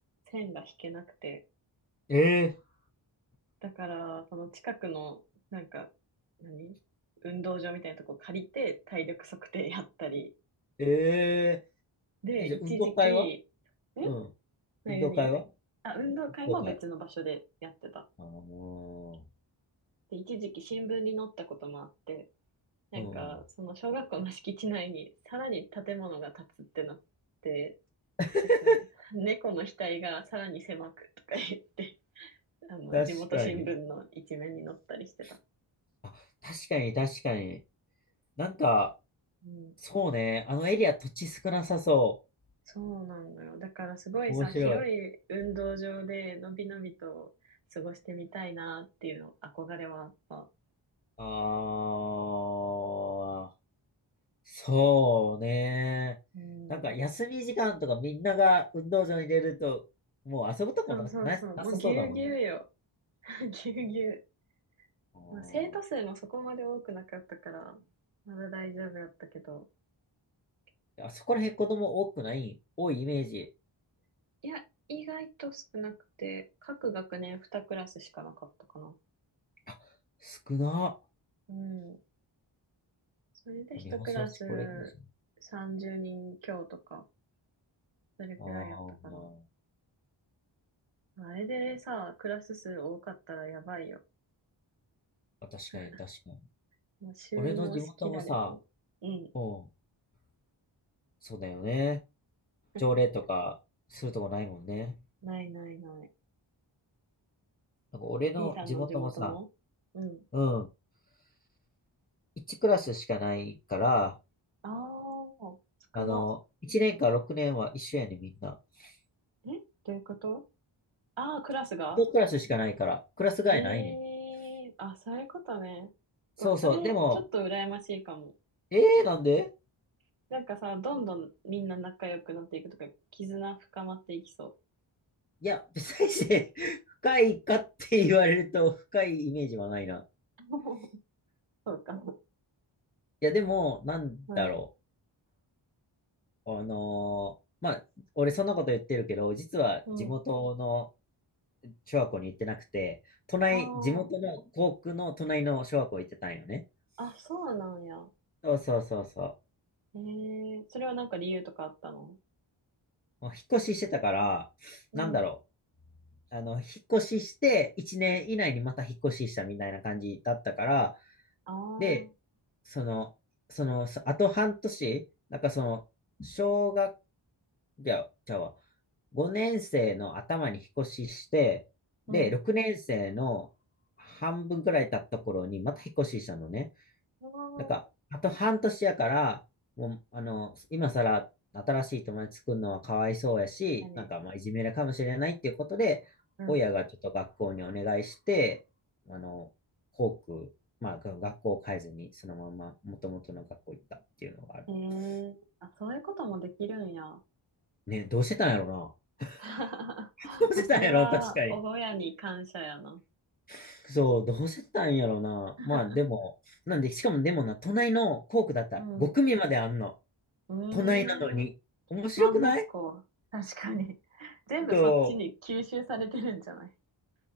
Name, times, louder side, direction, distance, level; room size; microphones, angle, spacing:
voice 1, 0.3-1.4 3.6-5.2 5.5-5.9 6.4-6.8 7.2-10.3 12.2-13.4 14.0-14.2 14.8-15.3 15.8-18.0 20.1-22.2 22.9-26.4 26.7-27.0 27.4-27.7 28.6-28.8 29.1-35.4 39.4-39.7 42.7-47.3 47.7-50.4 56.3-56.9 60.9-62.6 63.2-64.2 65.3-67.8 68.3-69.1 69.3-69.6 74.4-74.6 74.9-75.9 76.2-78.3 78.7-78.9 81.5-82.0 83.5-84.9 85.4-87.0 88.2-88.8 89.0-89.3 91.2-94.0 95.7-96.0 97.0-98.6 99.0-99.3 105.2-106.1 108.4-109.5 109.9-110.2 114.6-115.6 115.9-116.2 119.4-119.6 119.8-120.4 121.2-122.0 123.5-125.9 126.4-128.3 130.3-134.5 140.4-140.9 141.7-142.1 144.3-144.6 149.9-150.1 153.5-154.1 157.0-158.1 159.9-162.2 164.9-165.2 171.5-172.1 182.1-182.3 187.2-187.7 193.8-194.1 196.4-196.6 204.7-205.4 205.8-207.2 209.4-213.0 215.6-216.0 218.8-219.1 220.5-221.5 222.2-223.0 223.3-226.7, right 4 dB, 70° right, 0.9 m, -37 dB
voice 2, 2.1-2.5 10.8-11.6 12.4-13.3 14.0-14.2 14.9-15.4 16.6-16.7 18.2-19.2 23.0-23.4 28.2-28.8 32.9-33.6 36.1-37.6 38.4-38.9 39.8-42.2 44.3-44.8 51.2-53.5 54.5-56.1 56.7-59.8 60.3-61.4 61.8-62.1 65.2-65.5 71.0-73.5 79.7-79.8 80.2-80.9 83.8-84.7 88.4-89.4 95.5-96.4 97.4-98.5 99.3-99.6 101.2-102.0 102.8-103.6 103.9-104.9 107.9-109.3 110.3-110.7 112.6-114.2 115.9-116.4 116.7-118.9 122.0-123.9 126.4-127.2 128.7-129.5 135.4-140.0 143.2-144.7 146.5-147.3 147.6-147.8 148.2-150.9 151.6-152.9 153.3-156.6 158.4-159.3 163.2-165.4 166.3-170.9 171.8-172.0 172.7-173.1 173.5-175.0 175.3-175.8 176.2-176.9 177.8-178.5 179.1-181.6 182.1-183.5 184.0-186.7 187.7-187.8 188.1-189.4 189.8-191.2 191.5-196.0 196.5-198.6 199.1-199.5 200.0-200.5 200.8-203.8 204.2-204.6 207.9-208.9 209.2-209.5 210.2-211.5 213.5-219.9 220.7-221.5 221.9-222.6 224.7-225.1, left 2 dB, 20° left, 0.4 m, -29 dB
4.1 x 3.1 x 2.5 m
wide cardioid pair, 50°, 49 cm